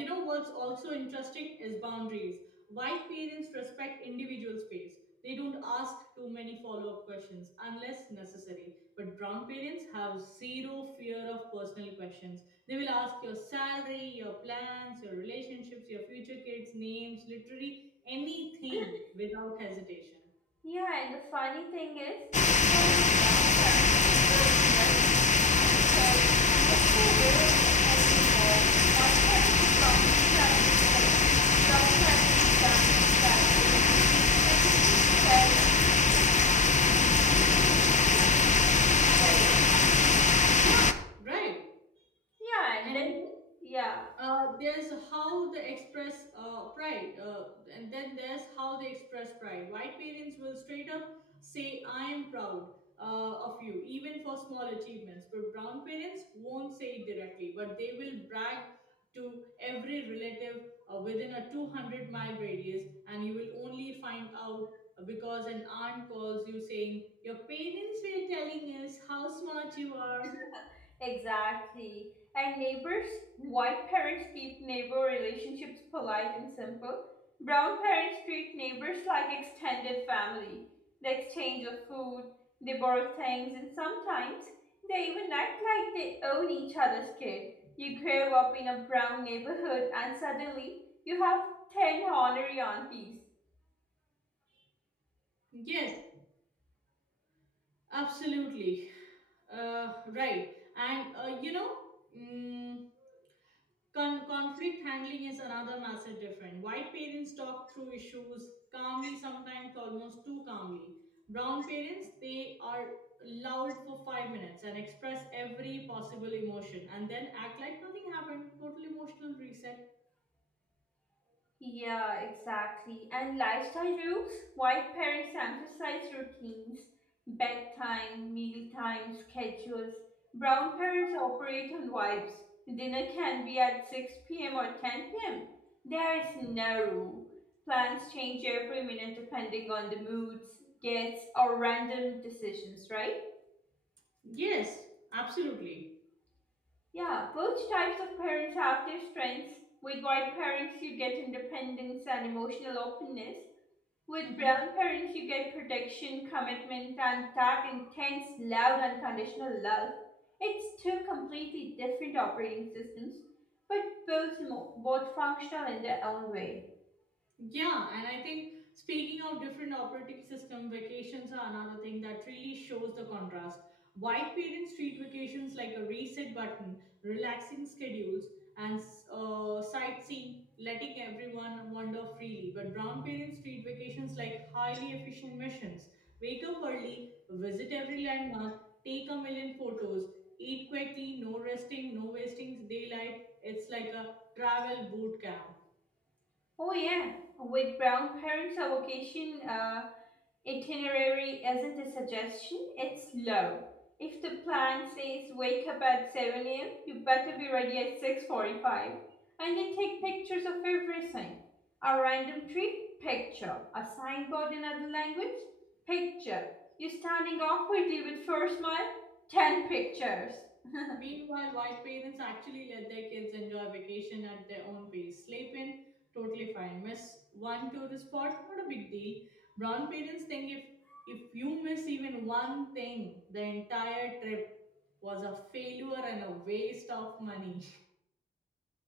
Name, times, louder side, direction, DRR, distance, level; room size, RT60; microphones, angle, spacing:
voice 1, 0.0-2.3 2.7-4.9 5.2-8.7 9.0-12.4 12.7-17.7 18.0-20.1 40.5-41.6 42.0-42.1 42.8-43.3 44.2-51.0 51.4-52.7 53.0-58.6 59.1-60.6 60.9-64.6 65.0-70.3 95.5-96.0 97.9-99.2 99.5-101.8 102.1-103.1 103.9-110.9 111.3-112.9 113.2-119.8 144.2-144.8 145.1-145.8 154.2-154.6 167.4-173.6 173.9-176.8 177.0-178.2 178.6-185.9 186.2-187.0 187.3-188.5 188.8-190.0 190.4-195.5 221.0-225.7 226.1-230.6 231.1-234.4 235.0-237.8, right 1 dB, 85° right, -3 dB, 4.2 m, -39 dB
voice 2, 20.6-22.2 22.7-25.3 25.6-26.4 26.7-31.2 31.6-34.1 34.5-35.8 39.2-39.5 42.4-43.1 43.6-44.1 70.2-70.6 71.0-72.0 72.3-77.0 77.4-80.6 81.0-82.3 82.6-84.4 84.8-87.5 87.8-90.7 91.1-93.2 121.6-126.8 127.3-129.9 130.3-132.4 132.7-135.4 135.8-137.2 137.7-140.4 140.8-143.2 146.9-149.6 149.8-153.4 154.1-159.9 160.4-163.2 163.7-166.6 196.6-199.9 200.4-203.6 204.0-209.0 209.4-211.3 211.8-215.3 215.9-216.5 216.8-219.0 219.3-221.0, equal, 10° left, -3 dB, 3.7 m, -34 dB
sound 1, 22.3-40.9, left 4 dB, 40° left, 0.7 m, -23 dB
22.5 x 7.6 x 2.7 m, 0.78 s
wide cardioid pair, 105°, 18 cm